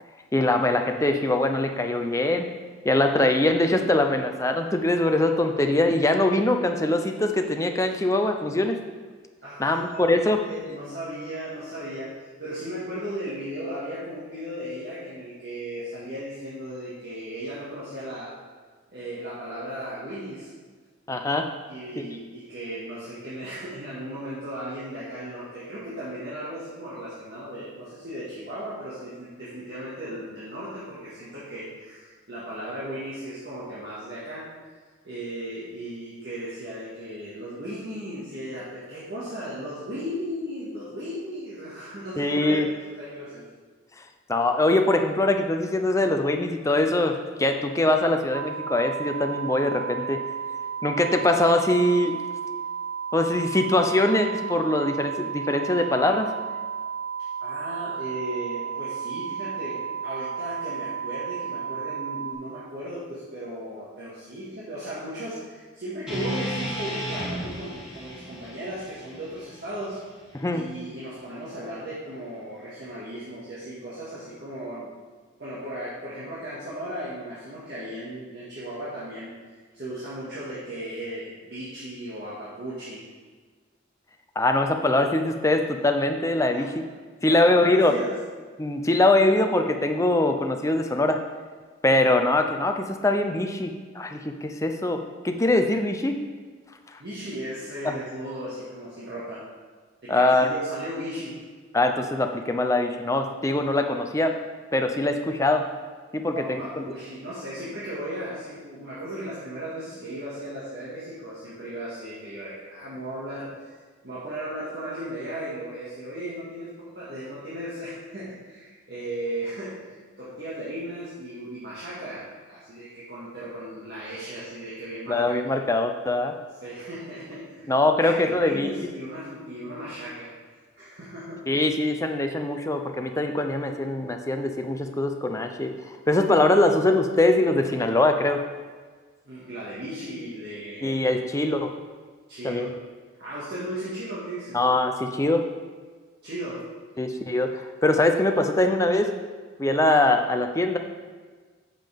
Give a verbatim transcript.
Y la, la gente de Chihuahua no le cayó bien, ya la traían, de hecho hasta la amenazaron, ¿tú crees? Por esa tontería, y ya no vino, canceló citas que tenía acá en Chihuahua, funciones, nada más por Ah, eso. fíjate, no sabía, no sabía. Pero sí me acuerdo del video, había como un video de ella en el que salía diciendo de que ella no conocía la, eh, la palabra Willis Ajá, y, y, y que no sé, que en, en algún momento alguien de acá al norte, creo que también era algo así como relacionado de, no sé si de Chihuahua, pero sí, definitivamente del, del norte, porque siento que la palabra Winnie sí es como que más de acá. Eh, y que decía de que los Winnies, y ella, ¿pero qué cosa? Los Winnies, los Winnies. No sé por qué sí. está bien gracioso. No, oye, por ejemplo, ahora que estás diciendo eso de los Winnies y todo eso, que tú que vas a la Ciudad de México a veces, yo también voy de repente, ¿nunca te ha pasado así, o sea, situaciones por las diferencias diferencias de palabras? Ah, eh, pues sí, fíjate, ahorita que me acuerde, que me acuerde, no me acuerdo, pues, pero, pero sí, fíjate, o sea, muchos, siempre que voy así, estoy platicando con, con mis compañeras que son de otros estados y, y nos ponemos a hablar de como regionalismos y así, cosas así como, bueno, por, a- por ejemplo, acá en Sonora, y me imagino que ahí en, en Chihuahua también se usa mucho de que bichi o apapuchi. Ah, no, esa palabra sí es de ustedes totalmente, la de bici. Sí la he ¿La oído. conocías? Mm, sí la he oído porque tengo conocidos de Sonora. Pero no, que no, que eso está bien bichi. Ay, dije, ¿qué es eso? ¿Qué quiere decir bichi? Bichi es eh, Ah, desnudo, así como sin ropa. De que salió, ah, salió bichi. ah, entonces apliqué mal la bichi. No, te digo, no la conocía, pero sí la he escuchado. Sí, porque O tengo... con- Apapuchi, no sé, siempre que voy a, sí, me acuerdo que las primeras veces que iba así a la Ciudad de México, siempre iba así de que yo de que, ah, me voy a hablar, me voy a poner a hablar con alguien de allá y le voy a decir, oye, no tienes papa, eh, no tienes eh, tortillas de harinas y, y machaca, así de que con, pero con la S así de que bien La bien marcada. marcadota. Sí. No, creo que eso de Chilaquiles y bici. una, y una machaca. Sí, sí, echan, le echan mucho, porque a mí también cuando ya me hacían, me hacían decir muchas cosas con H. Pero esas palabras las usan ustedes y los de Sinaloa, creo. La de bichi, de Y el chilo chilo. también. Ah, ¿ustedes no dicen chilo? ¿Qué dicen? No, sí, chido. Chido. Sí, chido. Pero ¿sabes qué me pasó también una vez? Fui a la, a la tienda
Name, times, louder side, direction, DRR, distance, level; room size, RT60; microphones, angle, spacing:
voice 1, 0.3-2.5 2.8-8.8 9.6-10.4 21.1-21.5 22.0-22.1 42.2-42.7 44.3-50.2 50.8-52.1 53.1-56.3 70.3-70.7 84.4-86.7 87.2-88.0 88.6-91.2 91.8-96.2 97.8-97.9 100.1-100.5 101.7-104.4 104.7-105.7 106.1-106.8 125.1-126.3 127.7-128.7 131.5-135.7 136.1-138.4 140.8-141.7 142.4-142.7 144.5-145.4 147.0-149.1 149.6-150.8, left 2 dB, 15° left, 5 dB, 0.5 m, -22 dB
voice 2, 9.4-18.3 18.9-20.5 21.7-34.5 35.0-43.4 57.4-70.0 70.5-74.9 75.4-79.3 79.7-83.1 86.5-86.7 87.2-88.2 97.0-99.5 100.0-101.4 106.3-113.7 114.0-125.3 126.6-127.7 128.0-130.3 130.8-131.5 139.3-141.0 142.3-142.7 143.2-144.6 146.2-146.7, right 1 dB, 60° right, -9 dB, 1.9 m, -36 dB
sound 1, 48.3-62.3, right 7 dB, 40° right, 1.6 m, -33 dB
sound 2, 66.1-70.2, equal, 5° right, 2.6 m, -34 dB
9.0 x 7.5 x 3.6 m, 1.5 s
head